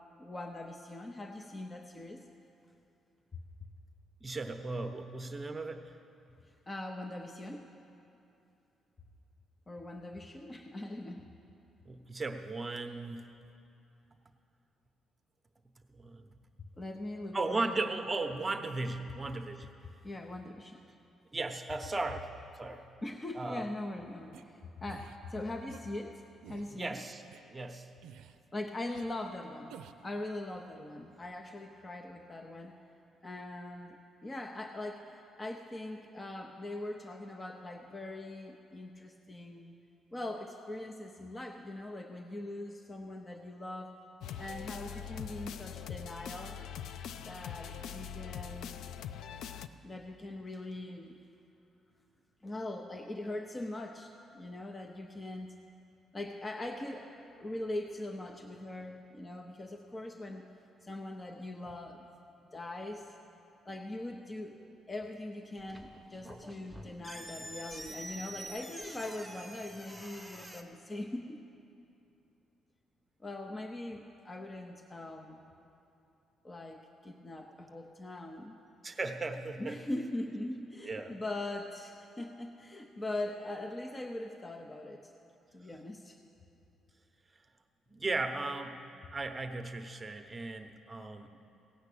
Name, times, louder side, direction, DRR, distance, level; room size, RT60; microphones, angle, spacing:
voice 1, 0.2-2.2 6.7-7.7 9.7-11.3 16.8-17.7 20.0-20.8 23.0-27.0 28.5-32.8 33.2-39.7 40.1-43.9 44.4-46.6 47.2-48.8 49.8-51.2 52.4-55.5 56.1-60.5 60.8-62.1 62.5-63.2 63.6-64.6 64.9-71.4 73.2-75.4 76.4-78.6 79.6-85.1 85.5-86.2, left 1 dB, 25° left, 4 dB, 0.8 m, -41 dB
voice 2, 4.2-5.8 11.9-13.2 15.9-16.3 17.3-19.7 21.3-22.3 22.5-22.9 23.3-23.7 26.7-27.2 27.5-27.9 78.8-79.8 80.8-81.1 87.9-88.8 89.1-91.3, right 3 dB, 20° right, 6 dB, 0.9 m, -36 dB
sound 1, 24.3-24.4 24.9-25.2 25.7-25.8 26.4-26.8 27.3-27.4 28.0-28.4 28.9-29.1 29.7-30.1, right 9 dB, 90° right, 0.4 m, -51 dB
sound 2, 44.2-49.7, left 9 dB, 80° left, 0.4 m, -42 dB
sound 3, 65.6-70.6, right 1 dB, 10° left, 1.2 m, -47 dB
17.0 x 5.9 x 8.5 m, 2.8 s
cardioid pair, 90°, 0 cm